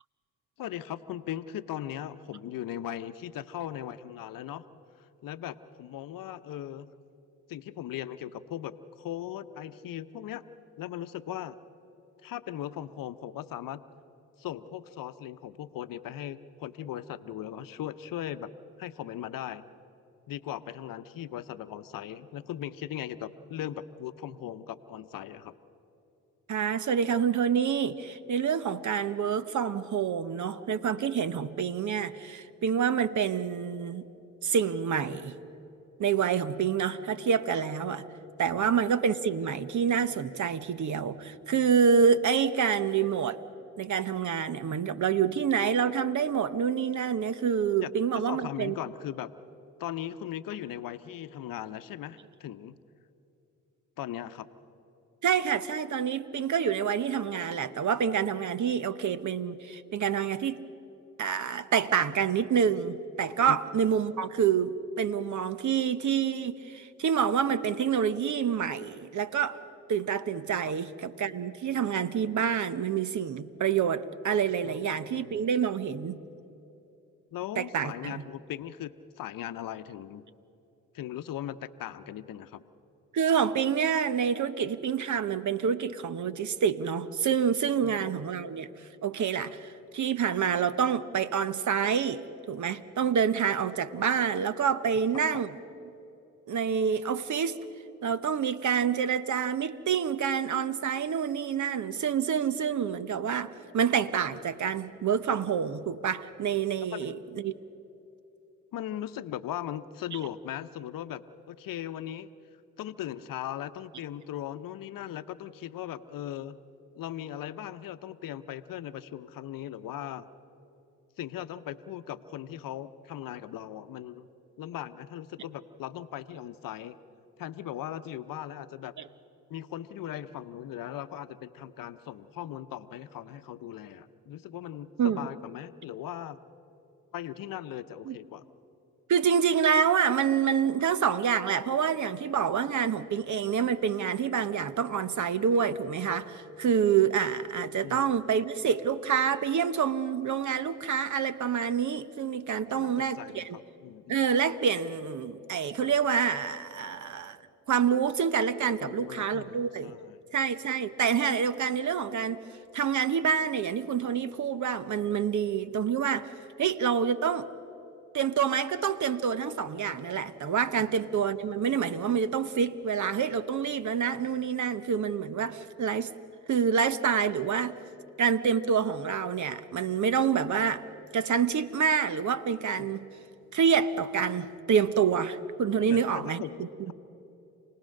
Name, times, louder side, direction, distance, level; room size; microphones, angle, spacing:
voice 1, 0.6-4.7 5.2-6.9 7.5-10.4 10.8-11.6 12.2-13.8 14.4-18.5 18.8-19.6 20.3-25.5 38.6-38.7 47.8-49.3 49.8-52.8 54.0-54.5 63.5-63.6 70.7-70.8 74.6-75.4 77.3-80.3 80.9-82.6 87.8-88.2 106.9-107.2 108.7-112.3 112.8-116.6 117.0-120.3 121.2-124.3 124.6-127.0 127.4-128.9 129.5-136.4 137.1-138.4 147.8-148.1 152.7-154.2 158.8-160.2 170.7-171.0 182.8-182.9 185.8-186.6, left 11 dB, 70° left, 0.8 m, -39 dB
voice 2, 26.5-34.1 34.4-35.3 36.0-38.0 38.4-43.4 43.8-48.7 55.2-60.6 61.2-69.6 69.9-76.2 77.6-78.2 83.1-88.7 89.0-95.6 96.5-97.6 98.0-107.5 129.0-129.1 135.0-135.3 138.1-138.2 139.1-153.6 154.1-157.4 157.7-160.0 160.3-162.4 162.7-166.3 166.6-167.5 168.1-176.1 176.5-177.8 178.2-180.8 181.1-183.1 183.5-186.9, right 7 dB, 55° right, 1.0 m, -27 dB
28.5 x 18.5 x 6.5 m
hypercardioid pair, 45°, 35 cm